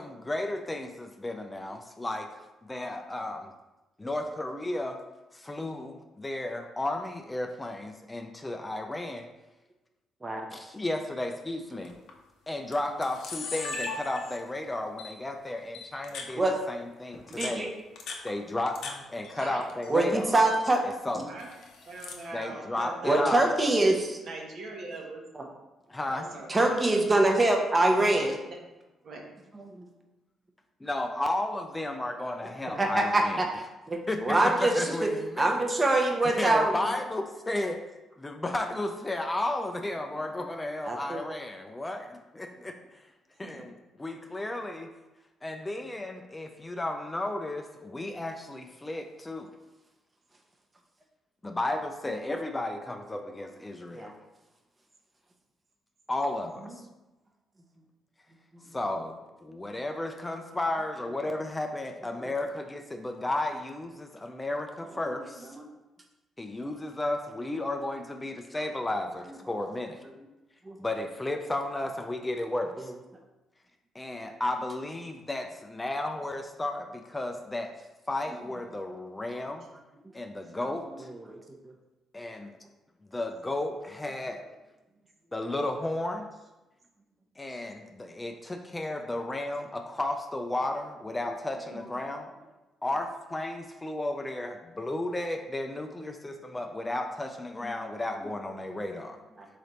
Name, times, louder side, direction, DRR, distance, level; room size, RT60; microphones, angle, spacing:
voice 1, 0.0-3.5 4.0-5.0 5.3-9.3 10.5-11.9 12.5-17.8 18.2-20.4 21.0-21.2 22.3-23.5 25.9-26.2 30.8-33.5 34.1-35.5 36.3-37.8 38.2-43.1 43.4-43.7 44.0-44.9 45.4-49.5 51.4-54.1 56.1-56.8 58.7-65.6 66.4-70.0 70.8-72.9 73.9-77.7 78.1-79.7 80.1-81.1 82.1-82.5 83.1-84.4 85.3-86.3 87.4-92.3 92.8-99.2, left 2 dB, 15° left, 4 dB, 0.4 m, -33 dB
Camera, 11.8-12.1 12.7-12.8 13.0-14.6 15.0-15.1 15.7-16.3 17.1-18.9 19.2-20.0 20.2-20.6 21.4-22.3, left 3 dB, 75° left, 0.7 m, -38 dB
voice 2, 17.3-17.7 19.9-20.8 23.1-24.2 25.4-25.5 26.5-28.3 29.5-29.9 32.7-33.5 33.9-36.7 40.8-41.2 53.9-54.1 70.7-70.8 72.8-72.9 81.1-81.4 97.6-97.7 99.4-99.5, right 2 dB, 25° right, 2 dB, 0.7 m, -25 dB
voice 3, 19.3-19.6 21.3-21.5 21.9-23.5 24.2-25.2 26.0-26.5 27.9-28.6 29.0-29.2 43.4-43.6 56.5-56.8, right 2 dB, 60° right, 0 dB, 1.0 m, -41 dB
3.9 x 3.3 x 4.2 m, 1.0 s
cardioid pair, 90°, 0 cm